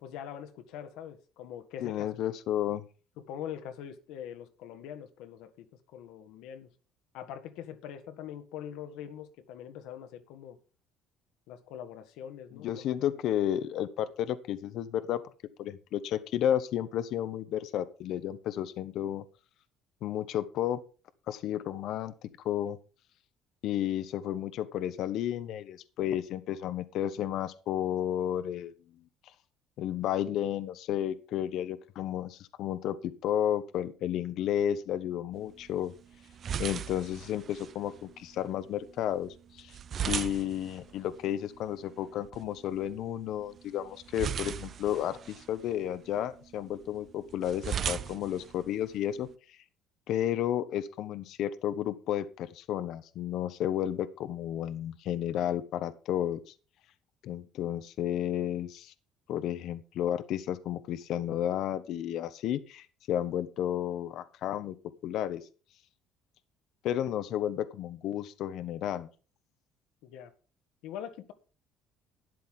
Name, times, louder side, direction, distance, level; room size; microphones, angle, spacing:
voice 1, 0.0-2.1 3.2-6.7 7.1-10.6 11.5-12.9 70.0-70.3 70.8-71.3, left 9 dB, 80° left, 1.8 m, -43 dB
voice 2, 1.8-2.8 12.5-15.2 15.6-19.2 20.0-20.8 21.3-22.1 22.4-22.8 23.6-28.7 29.8-35.9 36.6-39.3 39.5-39.8 40.1-49.3 50.1-56.4 57.2-58.9 59.3-64.8 65.0-65.4 66.8-69.1, left 11 dB, 65° left, 1.1 m, -32 dB
sound 1, 35.3-49.3, right 8 dB, 40° right, 0.6 m, -40 dB
12.5 x 10.5 x 3.8 m
cardioid pair, 135°, 0 cm